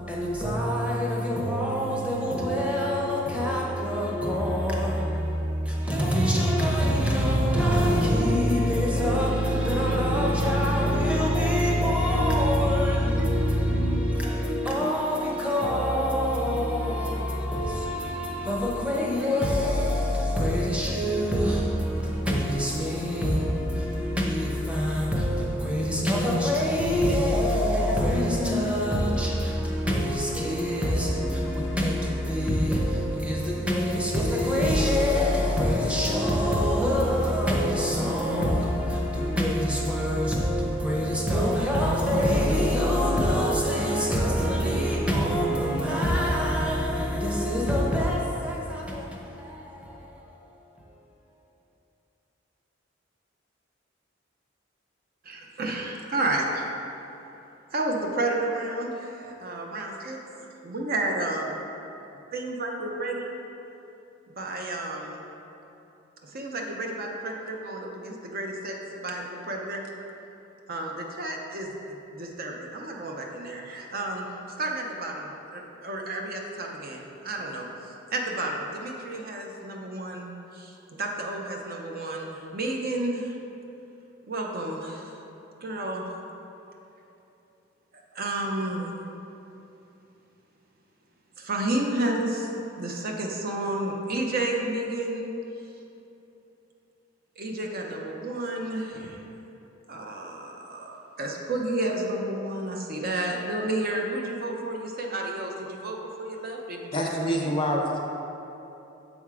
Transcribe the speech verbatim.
And inside of your walls there will dwell a Capricorn. Keep this up, the love child will be born. All because of the greatest, greatest you, greatest me, we find the greatest of the greatest, greatest touch, greatest kiss. We're meant to be is the greatest of the greatest, greatest show, greatest song, the greatest words, the greatest of your faith. Your love stays constantly on my mind. This is the best sex I've ever had. All right, that was the Predator round, uh, round six. We had uh, Seems Like You're Ready by, um, Seems Like You're Ready by the Predator going up against The Greatest Sex by the Predator. Um, the chat is disturbing. I'm not going back in there. Um, starting at the bottom, or, or are we at the top again? I don't know. At the bottom, Dimitri has number one. Doctor O has number one. Megan, welcome. Girl, um, Fahim has the second song. E J, Megan, E J got number one. Uh, as Boogie has number one, I see that. Lillier, who'd you vote for? You said Adios. Did you vote before you left? Did you That's the reason why I was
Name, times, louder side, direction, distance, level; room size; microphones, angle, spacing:
voice 1, 0.0-51.1, equal, 5° right, 0.8 m, -25 dB
sound 1, 6.8-14.0, equal, 90° right, 0.7 m, -27 dB
voice 2, 55.2-56.7 57.7-60.2 60.7-61.6 62.3-63.2 64.3-65.3 66.2-69.9 70.7-74.3 74.6-83.3 84.2-85.2 85.6-86.1 88.1-88.9 91.4-92.5 92.8-95.3 97.4-99.2 99.9-107.5, right 1 dB, 50° right, 0.7 m, -31 dB
voice 3, 106.9-108.0, equal, 25° left, 0.5 m, -26 dB
7.3 x 3.5 x 4.7 m
head